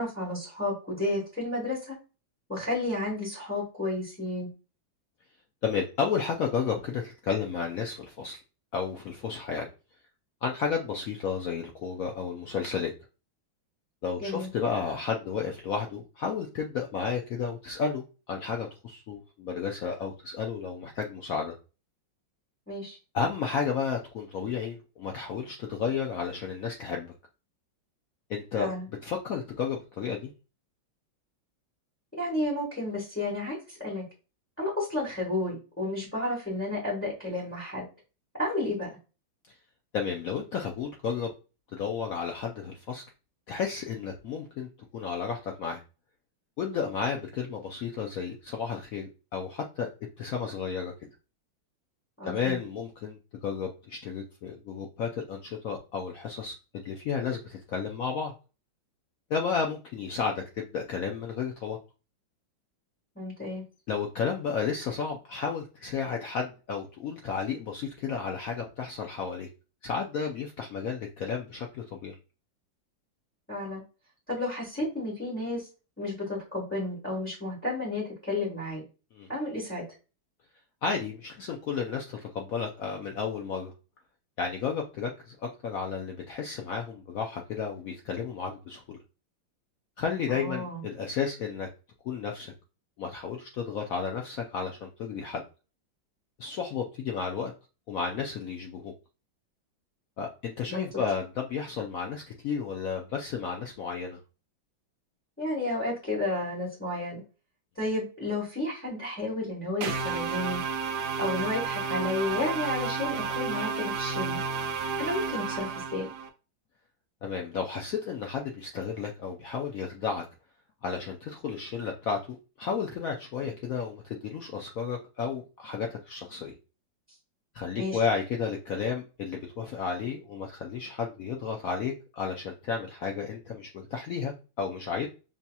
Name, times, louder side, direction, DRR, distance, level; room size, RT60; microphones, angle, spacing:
voice 1, 0.0-1.9 2.5-4.5 14.2-14.5 22.7-23.0 28.6-28.9 32.2-34.0 34.6-37.8 38.4-39.0 52.2-52.6 63.1-63.6 73.5-73.8 74.3-75.7 76.0-78.8 79.3-79.8 90.3-90.8 100.7-100.9 105.4-107.2 107.8-110.6 111.2-114.4 115.0-116.1 127.8-128.0, left 2 dB, 10° left, -7 dB, 1.0 m, -32 dB
voice 2, 5.6-8.4 8.7-9.7 10.4-12.9 14.0-21.6 23.1-27.1 28.3-28.7 29.0-30.3 39.9-41.3 41.7-43.0 43.5-45.8 46.6-49.9 50.2-51.1 52.2-58.3 59.3-61.8 63.9-69.5 69.8-72.2 79.1-79.3 80.8-83.7 84.4-89.0 90.0-91.7 92.0-92.5 93.0-95.4 96.4-97.5 97.9-98.9 100.2-104.2 117.2-120.2 120.8-126.5 127.5-135.1, left 6 dB, 85° left, 2 dB, 0.7 m, -32 dB
sound 1, 109.8-116.3, right 5 dB, 65° right, 1.1 m, -31 dB
5.6 x 2.8 x 2.2 m, 0.32 s
omnidirectional pair, 2.1 m